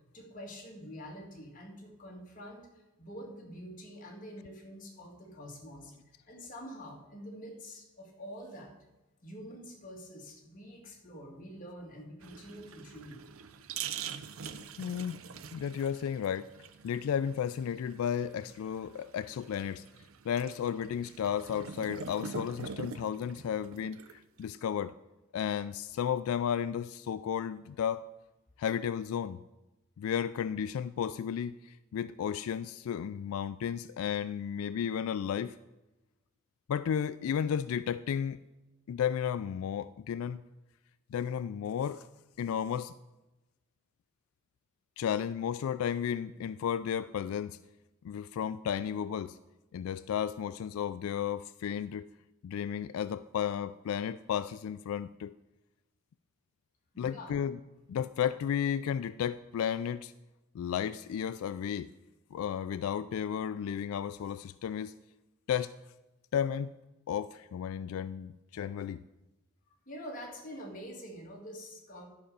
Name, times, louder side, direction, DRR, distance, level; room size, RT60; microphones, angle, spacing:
voice 1, 0.1-8.7 9.2-13.2 56.9-57.3 69.9-72.1, equal, 40° left, -1 dB, 1.9 m, -46 dB
sound 1, 12.2-24.4, right 6 dB, 80° right, 0.5 m, -44 dB
voice 2, 14.8-15.2 15.5-16.5 16.8-19.8 20.2-24.9 25.3-28.0 28.6-29.4 30.0-35.6 36.7-38.4 38.9-40.4 41.1-42.0 42.4-42.9 45.0-47.6 48.0-49.4 49.7-52.1 52.4-55.3 57.0-57.6 57.9-60.1 60.5-61.9 62.3-64.9 65.5-65.7 66.3-66.7 67.1-69.0, left 8 dB, 90° left, 15 dB, 0.3 m, -33 dB
11.0 x 5.1 x 6.7 m, 1.0 s
head